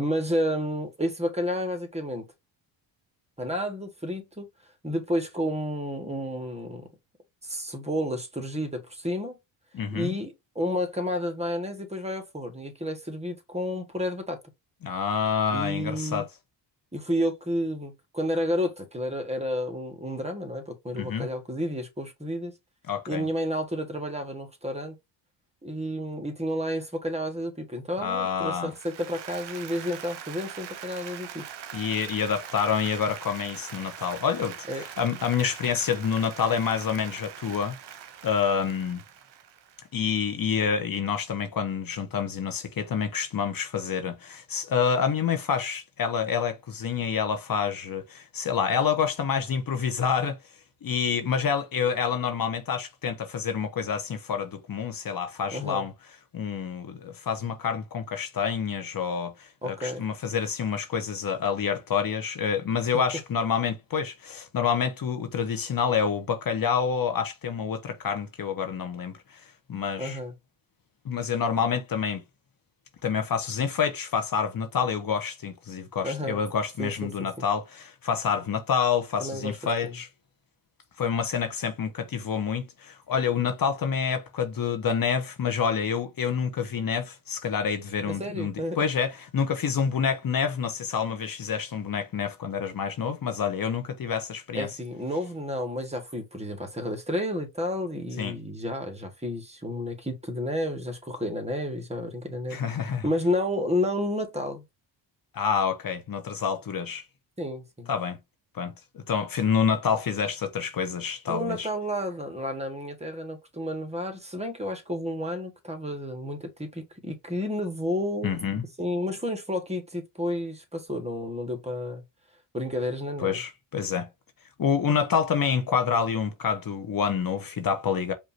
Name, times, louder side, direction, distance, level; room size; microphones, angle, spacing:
voice 1, 0.0-2.2 3.4-4.5 4.8-6.8 7.4-9.4 9.9-14.4 15.5-16.2 16.9-22.5 23.1-24.9 25.6-31.4 34.7-34.8 55.5-55.8 59.6-60.0 70.0-70.3 76.0-76.4 76.8-76.9 79.2-79.6 79.8-80.0 88.1-88.8 94.5-102.6 103.0-104.6 107.4-107.9 111.3-118.3 118.8-122.0 122.5-123.4, left 1 dB, 15° right, 1.6 m, -31 dB
voice 2, 9.7-10.2 14.8-16.3 20.9-21.3 22.9-23.3 28.0-28.7 31.7-37.8 38.2-39.0 39.9-50.4 50.8-55.9 56.3-69.4 69.7-70.2 71.0-72.2 73.0-80.1 81.0-94.7 98.2-98.4 102.5-103.0 105.3-107.0 107.9-108.2 108.5-111.7 118.2-118.6 123.2-124.1 124.6-128.1, left 7 dB, 45° left, 1.1 m, -28 dB
Applause, 28.7-40.0, right 9 dB, 60° right, 0.9 m, -42 dB
5.1 x 2.8 x 2.8 m
cardioid pair, 80°, 46 cm